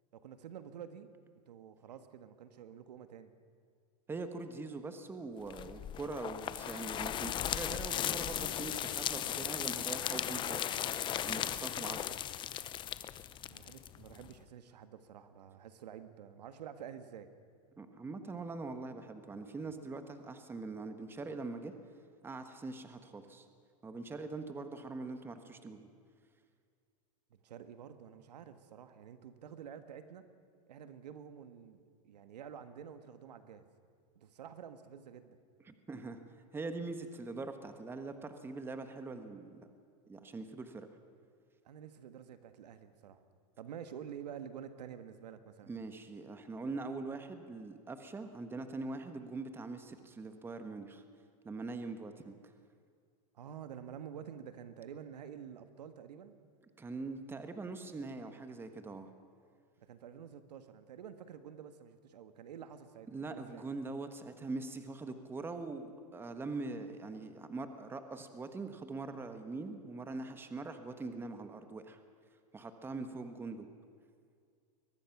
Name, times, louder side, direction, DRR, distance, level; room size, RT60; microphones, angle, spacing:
voice 1, 0.1-1.1 1.5-3.3 13.5-17.3 27.3-30.2 30.7-33.7 34.2-35.4 41.6-43.2 43.6-45.7 53.3-56.3 59.8-63.6, right 8 dB, 85° right, 9 dB, 1.6 m, -49 dB
voice 2, 4.1-10.7 11.2-12.1 17.8-21.7 22.2-23.4 23.8-25.8 35.6-36.2 36.5-39.7 40.1-40.9 45.7-51.0 51.4-52.4 56.8-59.1 63.1-72.0 72.5-73.7, right 3 dB, 10° right, 8 dB, 1.3 m, -42 dB
sound 1, 5.5-14.3, left 11 dB, 25° left, 0.7 m, -37 dB
22.5 x 19.5 x 6.0 m, 2.2 s
supercardioid pair, 140°, 20 cm